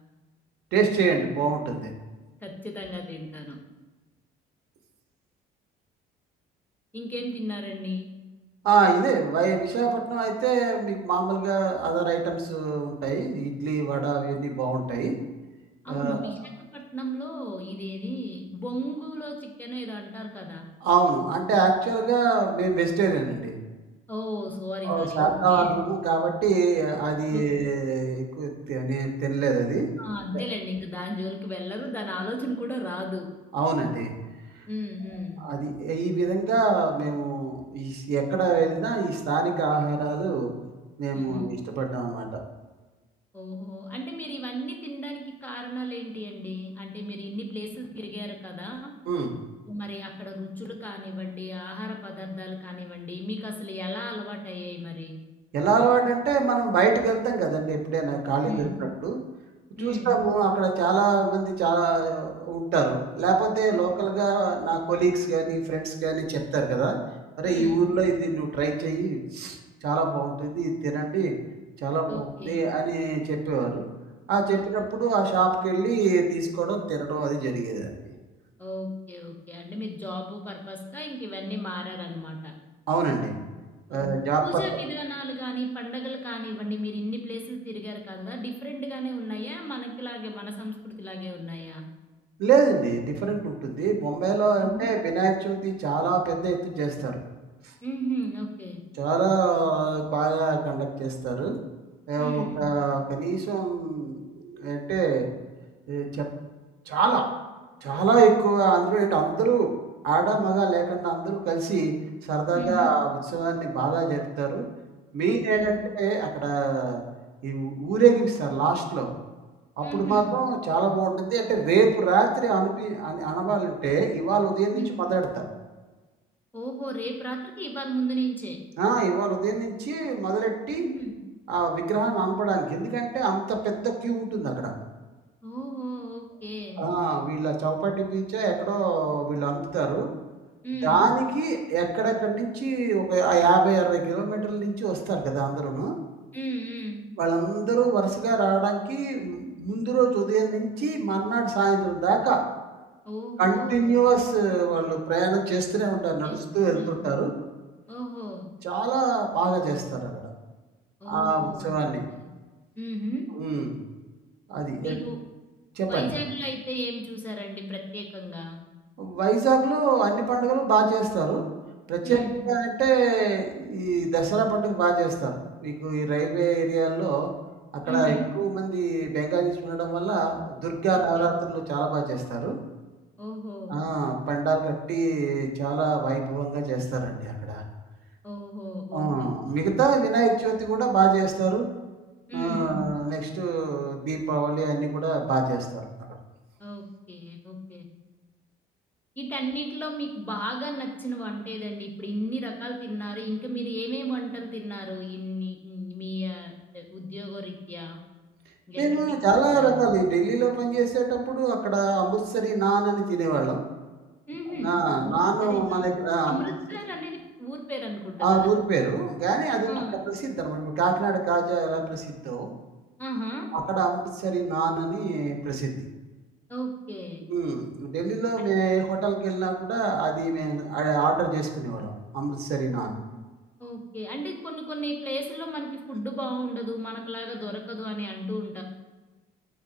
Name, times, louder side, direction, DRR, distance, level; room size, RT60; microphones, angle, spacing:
voice 1, 0.7-1.9 8.6-15.1 15.9-16.2 20.8-23.6 24.8-29.9 33.5-34.1 35.4-40.5 41.0-42.4 49.1-49.3 55.5-59.2 59.8-67.0 67.4-71.3 71.8-73.9 74.3-78.1 82.9-83.3 83.9-84.6 92.4-97.2 99.0-101.6 102.1-105.3 105.9-106.3 106.9-107.3 107.8-109.7 110.0-111.9 112.2-114.6 115.1-117.0 117.4-119.1 119.8-124.8 125.1-125.4 128.8-130.8 131.5-134.7 136.8-140.1 140.8-146.0 147.2-152.4 153.4-157.3 158.6-160.3 161.1-162.0 163.4-163.8 164.5-165.0 165.8-166.1 169.0-171.4 171.9-177.3 177.8-182.6 183.7-187.6 188.9-191.7 192.3-195.8 208.8-213.6 214.5-216.4 218.2-219.7 220.1-222.5 223.5-225.7 227.3-232.9, right 5 dB, 70° right, 3 dB, 0.6 m, -25 dB
voice 2, 2.4-3.6 6.9-8.1 15.8-20.7 24.1-25.7 27.3-27.5 30.0-33.3 34.7-35.4 41.1-41.6 43.3-48.9 49.7-55.1 58.4-58.8 59.8-60.2 67.4-67.8 72.1-72.7 74.5-74.9 78.6-82.5 83.9-84.1 84.4-91.8 94.6-94.9 97.8-98.8 102.2-102.7 112.5-112.9 115.3-115.9 119.8-120.4 124.7-124.9 126.5-128.6 130.8-131.2 135.4-136.8 140.6-141.1 146.3-147.0 153.0-154.0 156.2-156.4 156.7-157.0 157.9-158.5 161.0-161.9 162.8-163.3 164.8-165.2 165.9-168.6 172.0-172.5 177.9-178.3 180.9-181.2 183.2-183.8 188.2-189.3 192.3-192.8 196.6-197.9 199.2-208.0 208.7-209.2 209.5-209.8 214.3-216.0 216.3-218.5 219.6-220.0 223.0-223.5 226.5-227.2 232.7-233.0 233.6-238.6, equal, 10° left, 2 dB, 0.4 m, -34 dB
3.4 x 2.7 x 3.7 m, 1.2 s
cardioid pair, 110°, 17 cm